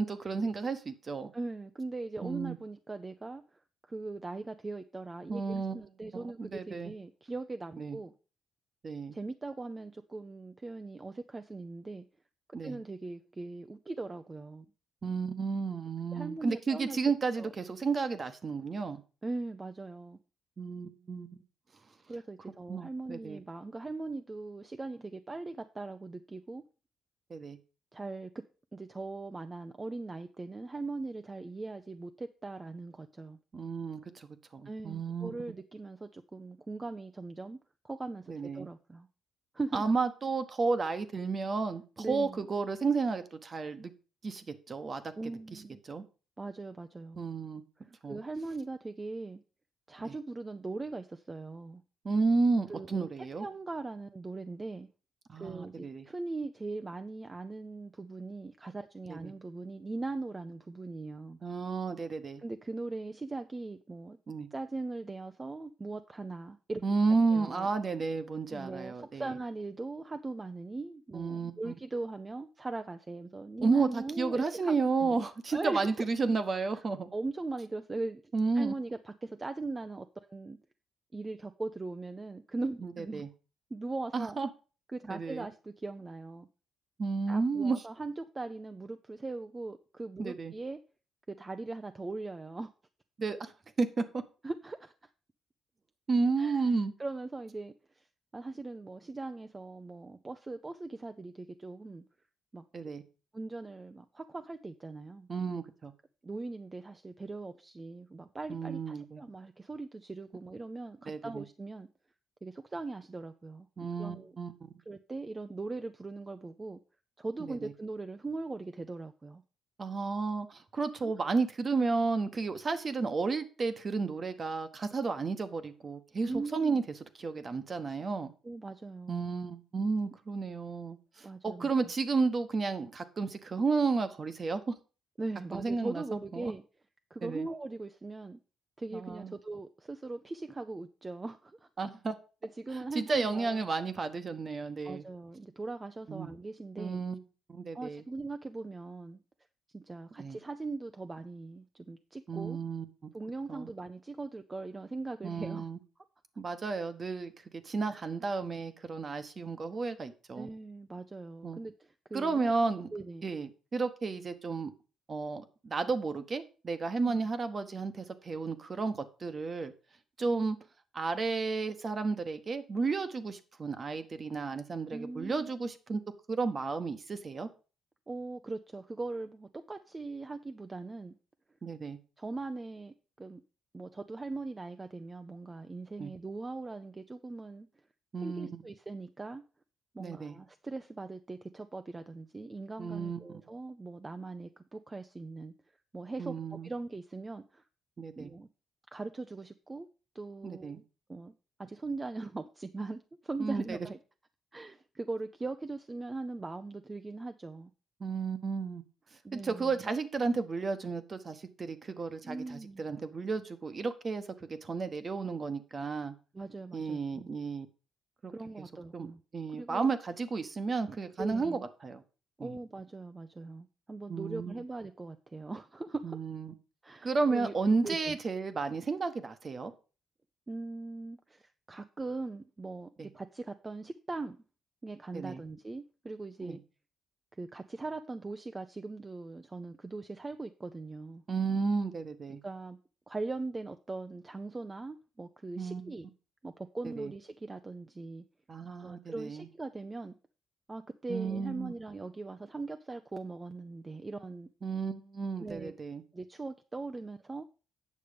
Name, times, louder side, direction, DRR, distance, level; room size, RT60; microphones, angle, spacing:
voice 1, 0.0-1.3 2.2-2.6 5.3-5.8 6.1-6.9 7.8-8.0 8.8-9.1 12.5-12.8 15.0-19.0 20.6-21.4 22.7-23.4 27.3-27.6 33.5-35.4 38.3-38.7 39.7-43.9 44.2-46.0 47.2-47.6 48.0-48.2 50.0-50.1 52.0-53.4 55.3-56.0 59.1-59.3 61.4-62.4 64.3-64.5 66.8-69.3 71.1-71.7 73.6-77.1 78.3-78.7 82.8-83.3 84.1-84.5 85.1-85.5 87.0-87.8 90.2-90.5 93.2-93.5 93.8-94.2 96.1-96.9 102.7-103.0 105.3-105.9 108.5-109.2 111.1-111.4 113.8-114.5 117.5-117.7 119.8-126.8 127.2-128.3 129.1-134.7 135.5-136.5 137.2-137.5 138.9-139.3 141.8-142.2 142.9-145.0 146.1-146.3 146.8-147.2 147.5-148.0 150.2-150.4 152.3-153.1 153.5-153.7 155.2-155.8 156.4-160.5 161.4-161.6 162.1-162.9 163.2-164.7 165.1-169.7 170.2-170.6 170.9-176.0 176.3-177.5 181.6-182.0 186.0-186.1 188.1-188.6 190.0-190.4 192.8-193.4 196.2-196.7 198.0-198.3 200.4-200.8 203.4-203.8 208.0-208.8 209.3-216.1 216.7-217.7 218.2-218.3 218.9-219.1 219.3-222.0 222.4-222.6 224.1-224.6 226.0-226.5 227.0-229.7 233.0-233.1 235.1-235.4 236.4-236.6 241.3-242.4 245.6-245.9 246.8-247.1 248.5-249.5 251.1-251.8 254.6-256.0, right 4 dB, 40° right, 10 dB, 1.1 m, -32 dB
voice 2, 1.3-8.1 9.1-12.0 12.5-14.7 16.1-17.0 17.4-17.5 19.2-20.2 22.1-26.6 27.9-28.3 28.7-33.4 34.6-37.6 37.8-39.1 39.5-39.8 42.0-42.5 45.1-45.8 46.4-47.2 47.8-49.4 49.9-51.8 52.7-53.1 53.4-54.9 55.4-61.4 62.4-64.2 64.5-66.8 67.3-67.7 68.5-74.7 75.0-76.1 77.1-78.2 78.5-80.6 81.1-83.2 83.7-84.4 84.9-86.5 87.3-90.8 91.4-92.7 94.4-94.9 96.4-96.6 97.0-98.1 98.3-102.0 102.5-102.7 103.3-105.3 106.2-111.9 112.4-113.7 114.0-114.3 114.9-116.8 117.2-119.4 121.0-121.1 126.3-126.8 128.4-129.3 131.2-131.9 135.2-136.6 137.1-138.4 138.8-141.7 142.6-143.6 144.8-147.0 147.7-149.2 149.7-152.6 153.1-155.7 157.9-158.0 160.4-162.5 162.9-163.3 167.1-167.3 174.9-175.5 178.1-181.1 182.2-183.4 183.7-187.7 188.2-189.4 189.9-195.5 195.9-197.6 198.2-198.5 198.9-199.9 200.1-200.8 201.1-201.3 201.6-204.0 204.5-207.7 209.2-209.8 212.2-212.8 216.3-217.3 218.3-219.2 219.5-219.9 221.2-221.7 222.4-226.2 226.8-227.5 227.8-228.2 230.5-234.4 234.8-236.6 237.3-241.2 242.4-242.8 243.1-246.1 246.4-248.2 248.8-250.1 250.7-254.5 255.4-255.7 256.1-257.5, right 3 dB, 25° right, 8 dB, 0.6 m, -40 dB
8.6 x 6.5 x 5.1 m, 0.35 s
cardioid pair, 90°, 0 cm